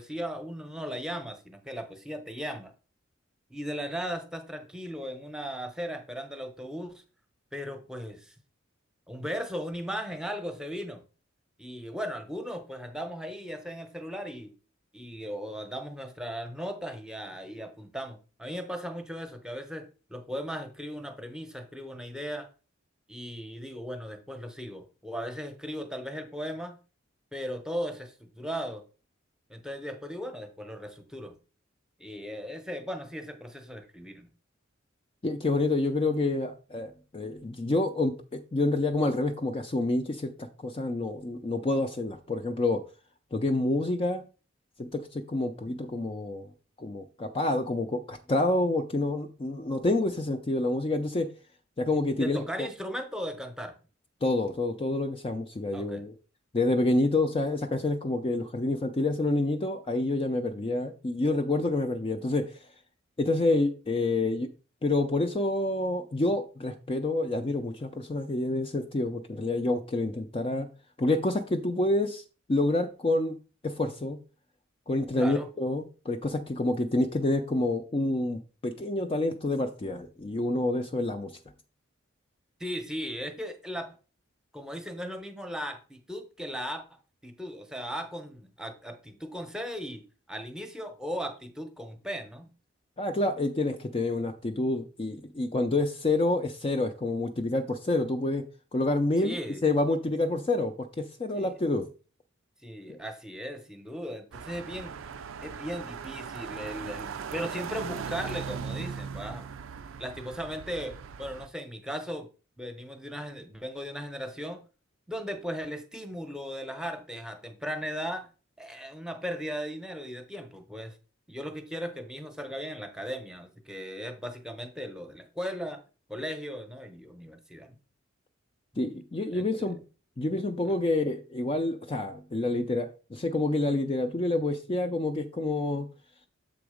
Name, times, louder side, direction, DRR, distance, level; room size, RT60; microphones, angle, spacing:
voice 1, 0.0-2.7 3.5-7.0 7.5-8.3 9.1-11.0 11.6-14.5 14.9-22.5 23.1-26.8 27.3-28.8 29.5-31.3 32.0-34.3 45.7-45.8 52.2-53.8 55.7-56.0 75.2-75.5 82.6-83.9 84.5-86.8 87.2-92.5 99.2-99.7 101.4-101.5 102.6-105.0 105.4-109.4 110.0-112.3 112.6-114.6 115.1-118.3 118.6-121.0 121.3-125.8 126.1-127.8 129.3-129.5, equal, 5° right, 7 dB, 0.8 m, -37 dB
voice 2, 35.2-42.8 43.3-44.2 44.8-46.5 46.8-51.3 51.8-52.7 54.2-56.1 56.5-62.5 63.2-64.5 64.8-70.7 71.0-72.2 72.5-73.3 73.6-74.2 74.9-81.3 93.0-98.4 98.7-99.4 99.6-101.9 102.9-103.0 128.8-129.8 130.2-135.9, left 2 dB, 25° left, 6 dB, 0.5 m, -28 dB
sound 1, 104.3-111.5, right 6 dB, 80° right, 0.5 m, -39 dB
7.0 x 3.8 x 5.0 m, 0.35 s
head